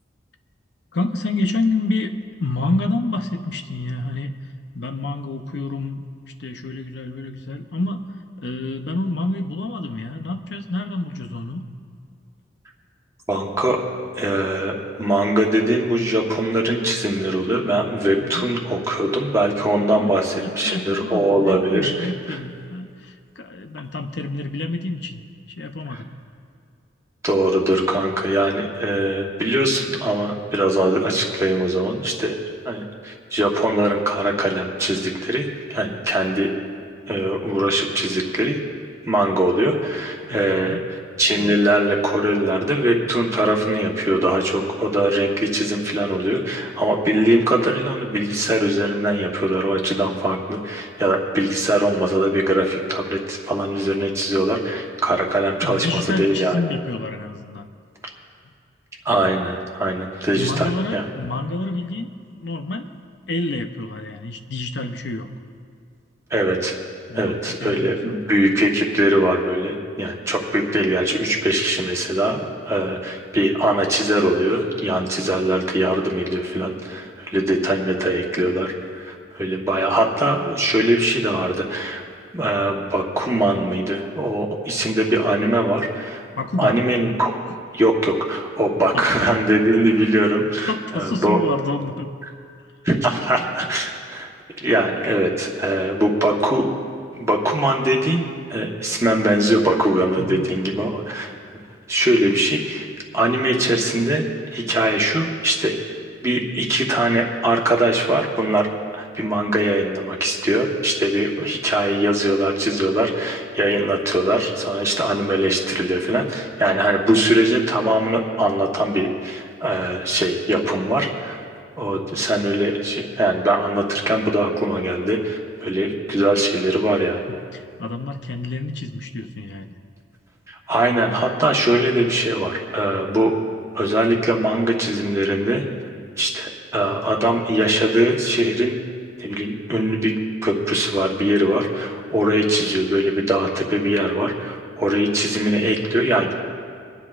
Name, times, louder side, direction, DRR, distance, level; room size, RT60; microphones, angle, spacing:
voice 1, 0.9-2.1 2.4-4.3 4.7-6.0 6.4-8.0 8.4-11.7 18.2-18.5 20.0-25.2 25.6-26.1 40.3-40.8 55.6-57.7 60.4-62.9 63.3-65.3 67.1-68.2 86.4-86.8 87.5-87.6 88.9-89.3 90.7-92.1 100.2-100.5 127.3-129.7, left 2 dB, 70° left, 7 dB, 0.6 m, -28 dB
voice 2, 13.3-13.8 14.2-21.9 27.2-32.4 32.6-36.5 37.1-38.6 39.1-40.8 41.2-55.9 56.2-56.6 59.0-61.0 66.3-66.7 67.1-82.0 82.3-86.3 86.6-87.3 87.7-91.4 92.8-94.3 94.6-96.7 97.2-101.3 101.9-102.9 103.1-104.2 104.5-105.7 106.2-108.7 108.9-121.4 121.8-127.2 130.5-133.3 133.7-135.6 136.2-138.7 139.2-140.1 140.4-146.3, right 1 dB, 15° right, 0 dB, 1.1 m, -21 dB
27.0 x 10.0 x 2.5 m, 2.2 s
head